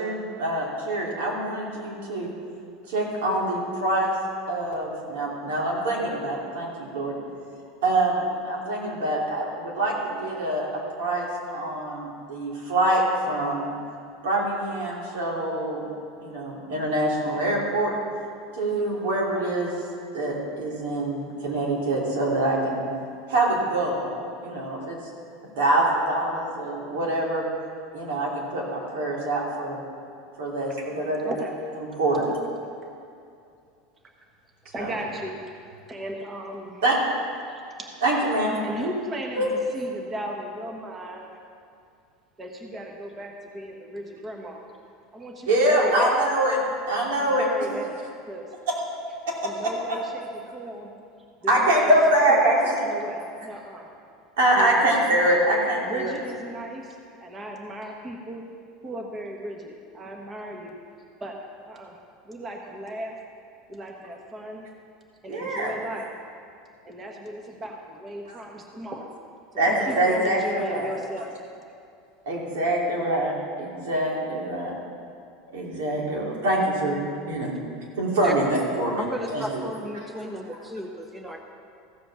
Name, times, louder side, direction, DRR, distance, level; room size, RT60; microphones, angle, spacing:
voice 1, 0.0-2.3 2.9-4.1 4.5-7.2 7.8-10.7 11.0-13.7 14.2-15.8 16.2-17.9 18.6-19.7 20.1-22.8 23.3-24.1 24.4-25.0 25.6-27.4 27.9-29.8 30.4-31.3 32.0-32.3 34.8-34.9 36.8-36.9 38.0-38.6 39.3-39.5 45.5-46.6 46.9-47.5 48.7-48.8 49.3-50.0 51.5-52.9 54.4-56.1 65.3-65.8 68.3-68.4 69.6-70.9 72.3-73.3 73.6-74.7 75.5-77.5 78.0-79.0 79.3-79.4, right 1 dB, 90° right, -3 dB, 2.9 m, -24 dB
voice 2, 34.7-35.4 35.9-36.8 37.5-37.9 38.6-41.3 42.4-44.6 45.1-46.1 47.2-48.0 48.2-48.5 49.4-50.9 51.4-51.9 52.3-52.5 52.8-53.9 54.6-54.9 55.8-58.5 58.8-60.8 61.2-61.4 61.6-62.0 62.2-63.2 63.7-64.7 65.2-66.1 66.8-69.1 69.5-71.4, right 1 dB, 20° right, 1 dB, 1.3 m, -36 dB
voice 3, 79.0-81.4, equal, 5° right, 3 dB, 0.8 m, -34 dB
15.0 x 5.0 x 7.0 m, 2.5 s
supercardioid pair, 130°, 0 cm